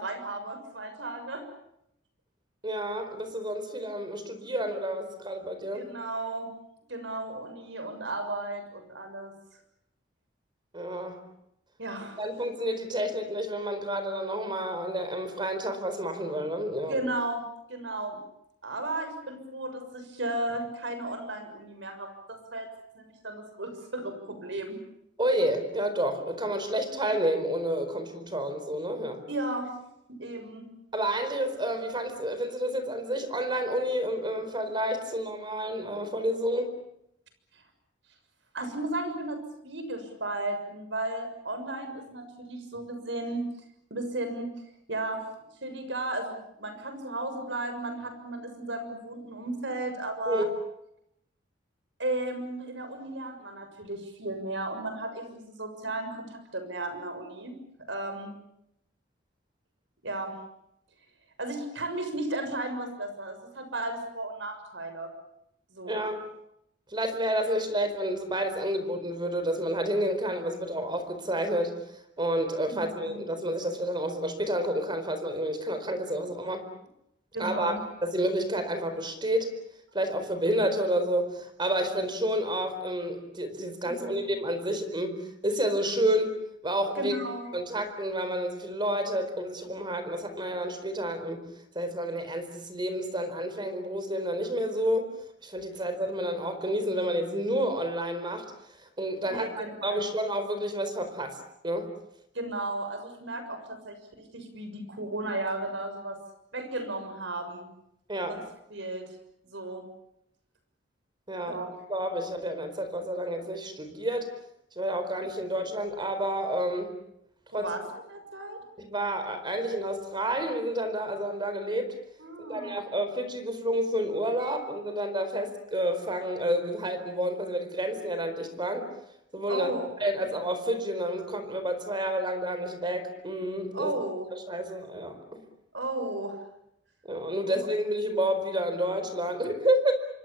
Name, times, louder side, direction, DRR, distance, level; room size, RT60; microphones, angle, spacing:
voice 1, 0.0-1.4 5.7-6.5 6.9-9.3 11.8-12.2 16.9-17.4 17.7-18.2 18.6-24.8 29.3-29.7 30.1-30.7 38.5-39.4 39.6-43.4 43.9-44.5 44.9-45.2 45.6-50.4 52.0-57.5 57.9-58.3 60.0-60.3 61.4-65.1 65.7-66.0 72.7-73.2 77.3-77.8 83.9-84.2 87.0-87.5 99.2-100.0 102.3-106.2 106.5-107.7 108.3-108.4 108.7-109.0 109.4-109.8 111.4-111.7 117.5-117.8 118.1-118.6 122.2-122.8 124.4-124.5 129.5-129.9 133.7-134.3 135.7-136.4 137.5-137.6, right 2 dB, 75° right, 8 dB, 6.7 m, -34 dB
voice 2, 2.6-5.9 10.7-11.2 12.2-17.0 25.2-29.2 30.9-36.7 50.3-50.5 65.9-66.3 66.9-71.7 72.2-76.7 77.4-79.5 79.9-86.4 86.6-87.2 87.5-91.5 91.7-95.1 95.4-99.5 99.8-101.3 101.6-101.9 108.1-108.4 111.3-111.6 111.9-114.3 114.8-116.9 117.5-117.7 118.8-121.9 122.4-128.9 129.3-129.7 130.0-134.0 134.3-135.4 137.1-139.9, equal, 25° right, 9 dB, 4.4 m, -30 dB
27.5 x 24.0 x 7.3 m, 0.78 s
head